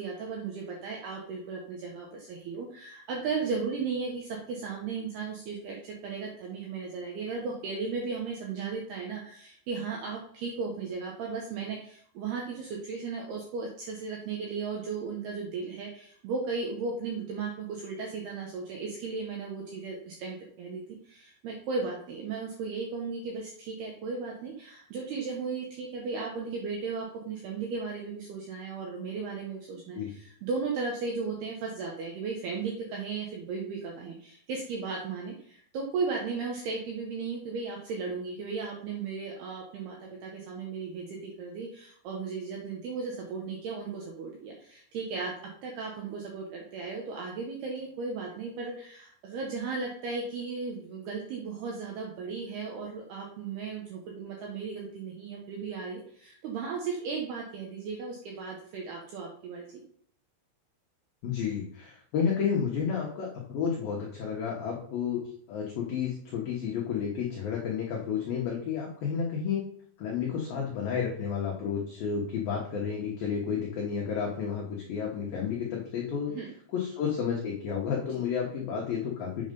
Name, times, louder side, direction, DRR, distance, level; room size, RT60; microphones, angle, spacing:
voice 1, 0.0-45.3 45.6-59.6 76.4-76.5, right 4 dB, 70° right, -1 dB, 2.5 m, -36 dB
voice 2, 61.2-65.2 65.5-69.6 70.0-76.3 76.7-79.5, left 7 dB, 70° left, -2 dB, 2.2 m, -31 dB
8.6 x 6.4 x 5.3 m, 0.62 s
omnidirectional pair, 6.0 m